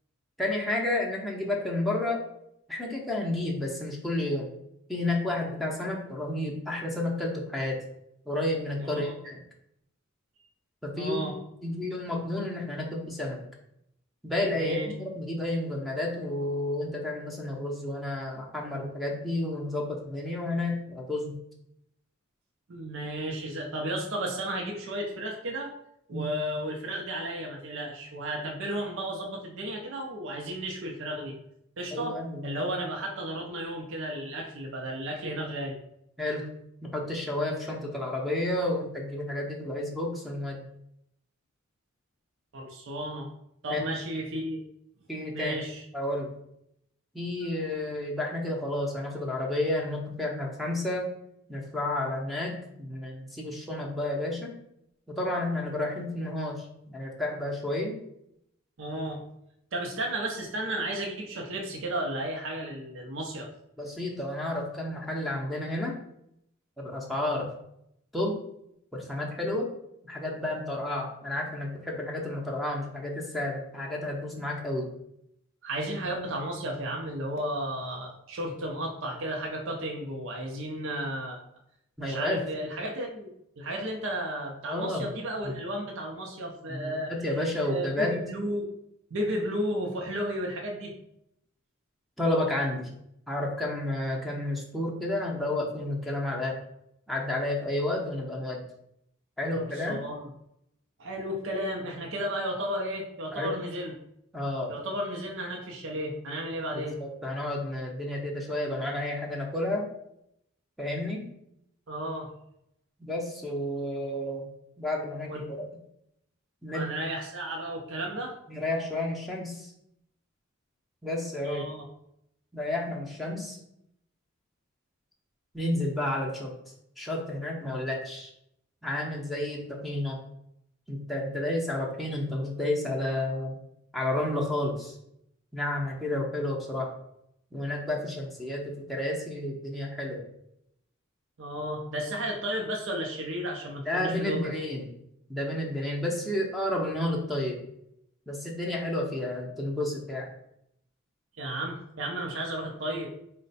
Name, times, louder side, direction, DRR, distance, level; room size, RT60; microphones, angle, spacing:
voice 1, 0.4-2.2 2.7-4.5 4.9-7.8 8.3-9.4 10.8-11.3 11.6-13.4 14.2-21.4 26.1-26.3 31.9-32.5 36.2-40.6 43.7-43.8 45.1-45.6 45.9-46.3 47.1-51.1 51.5-54.6 55.1-58.0 63.8-66.0 66.8-67.5 68.1-68.4 68.9-69.7 70.0-74.9 82.0-82.4 84.7-85.1 85.4-85.5 86.7-88.1 92.2-92.9 93.3-96.6 97.1-98.6 99.4-100.0 103.3-103.5 104.3-104.7 106.7-109.9 110.8-111.3 113.0-114.5 114.8-115.6 116.6-116.9 118.5-119.7 121.0-121.6 122.5-123.6 125.5-126.5 127.0-128.3 128.8-130.2 130.9-133.6 133.9-135.0 135.5-136.9 137.5-140.2 143.8-144.9 145.3-147.6 148.3-150.3, left 1 dB, ahead, -1 dB, 0.6 m, -31 dB
voice 2, 8.8-9.1 11.0-11.4 14.5-14.9 22.7-25.7 26.1-31.3 31.8-32.2 32.4-35.8 42.5-43.3 43.6-44.6 45.3-45.8 58.8-59.2 59.7-63.5 75.6-81.4 82.0-83.3 83.6-87.1 87.6-88.7 89.1-90.9 99.5-100.3 101.0-103.9 104.7-106.9 111.9-112.3 115.3-115.4 116.7-118.4 121.4-121.8 141.4-144.5 151.4-153.1, right 1 dB, 60° right, 0 dB, 0.6 m, -33 dB
4.3 x 2.1 x 4.0 m, 0.76 s
head